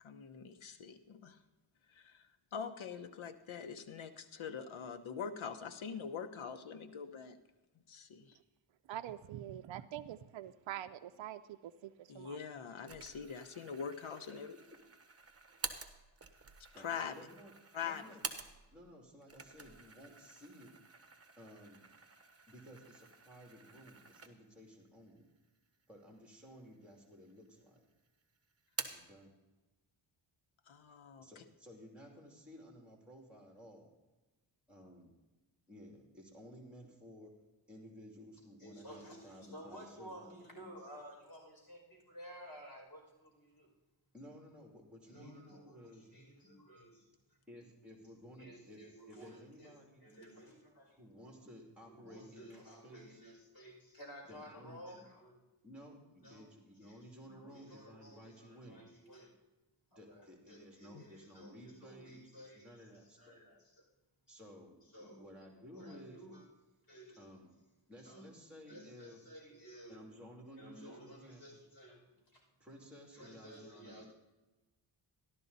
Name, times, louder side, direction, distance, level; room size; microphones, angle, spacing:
voice 1, 0.0-1.4 1.9-7.4 7.9-8.4 12.1-14.5 16.8-17.2 17.7-18.2 30.7-31.4 60.9-61.0, left 6 dB, 85° left, 1.1 m, -44 dB
voice 2, 8.9-12.4, right 12 dB, 70° right, 0.5 m, -45 dB
sound 1, 12.9-18.9 19.2-24.7 25.1-25.2 26.0-26.7 27.0-27.8 28.1-29.2, right 5 dB, 30° right, 1.2 m, -49 dB
voice 3, 17.1-17.5 17.8-18.2 18.7-20.8 21.4-21.9 22.5-25.3 25.9-27.9 28.9-29.3 31.2-33.9 34.7-35.1 35.7-37.3 37.7-40.4 44.1-46.1 47.5-48.8 49.1-50.0 50.9-53.2 54.2-54.8 55.6-58.9 59.9-63.4 64.3-66.2 67.2-67.5 67.9-69.2 69.9-71.6 72.6-74.0, equal, ahead, 2.8 m, -55 dB
voice 4, 38.6-43.7 45.1-47.1 48.4-49.7 50.0-51.0 51.9-55.4 56.2-56.5 56.8-57.0 57.3-59.3 59.9-63.8 64.9-65.3 65.7-66.4 66.9-67.2 68.1-68.3 68.7-70.0 70.6-72.4 73.1-74.0, equal, 45° left, 5.4 m, -54 dB
14.0 x 11.5 x 4.1 m
wide cardioid pair, 90°, 47 cm